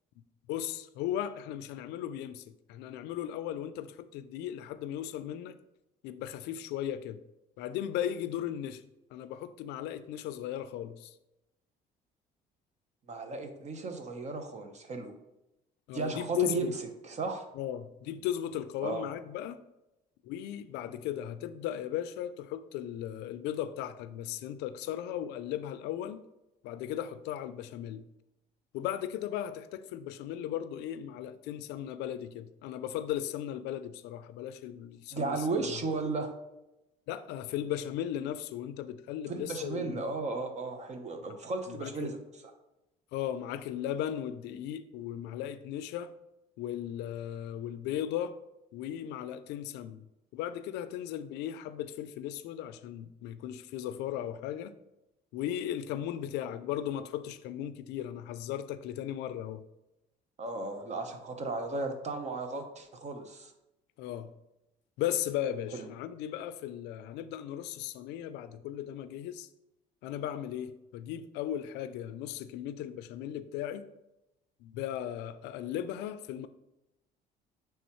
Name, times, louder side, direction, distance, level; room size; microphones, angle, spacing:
voice 1, 0.5-5.6 6.0-7.2 7.6-8.8 9.1-11.1 15.9-16.7 17.5-19.6 20.2-26.2 26.6-28.1 28.7-35.8 37.1-40.0 41.7-42.1 43.1-46.1 46.6-48.4 48.7-50.0 50.3-54.7 55.3-59.6 64.0-64.3 65.0-69.5 70.0-73.9 74.6-76.5, left 11 dB, 90° left, 0.4 m, -36 dB
voice 2, 13.1-15.1 15.9-16.7 17.0-17.4 18.8-19.1 35.1-36.3 39.3-42.2 60.4-63.5 65.7-65.9, right 3 dB, 40° right, 0.9 m, -35 dB
9.2 x 3.5 x 3.0 m
cardioid pair, 110°, 17 cm